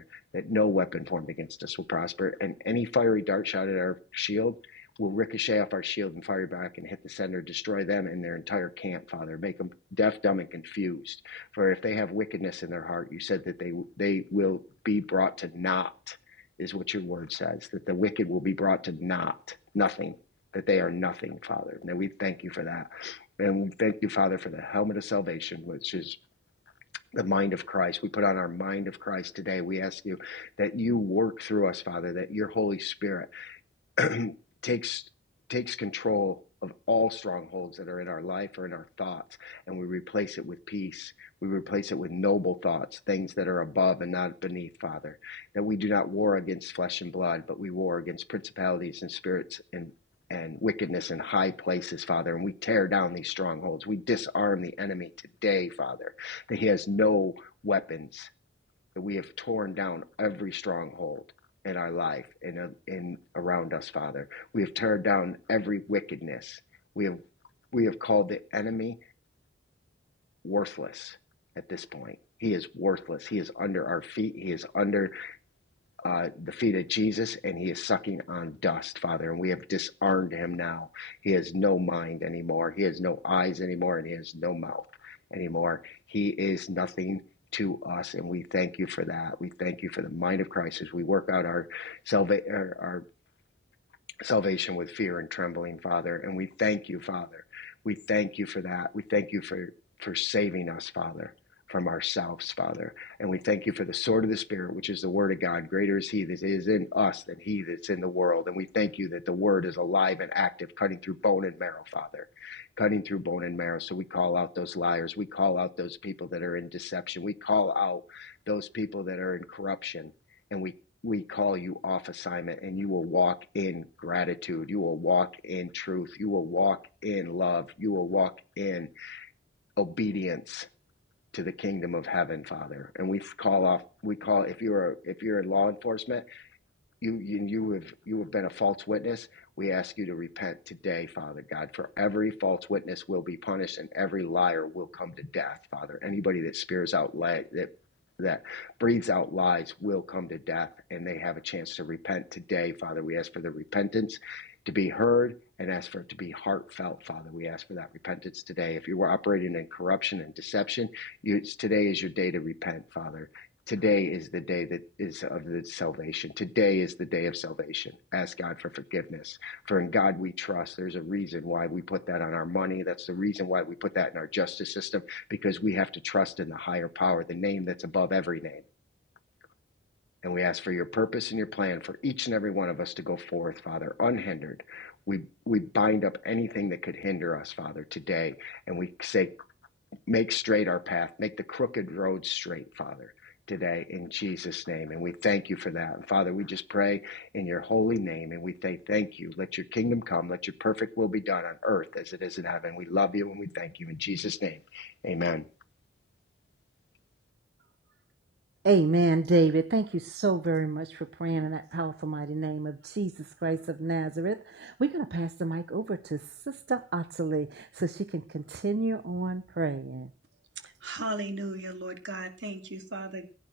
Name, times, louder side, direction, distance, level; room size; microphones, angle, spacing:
voice 1, 0.0-9.7 10.0-16.2 16.6-20.2 20.5-26.2 27.1-33.6 34.0-34.4 34.6-35.0 35.5-49.9 50.3-55.1 55.4-58.3 59.0-61.2 61.6-66.6 67.0-67.2 67.7-69.0 70.4-71.2 71.7-75.4 76.0-87.2 87.5-93.0 94.2-99.7 100.0-101.3 101.7-120.1 120.5-120.7 121.0-129.3 129.8-130.7 131.3-136.5 137.0-147.7 148.2-178.6 180.2-189.3 190.1-205.5, left 4 dB, 65° left, 0.7 m, -29 dB
voice 2, 208.6-220.1, right 3 dB, 60° right, 0.6 m, -28 dB
voice 3, 220.6-223.3, right 1 dB, 80° right, 2.2 m, -36 dB
16.5 x 9.0 x 6.3 m
head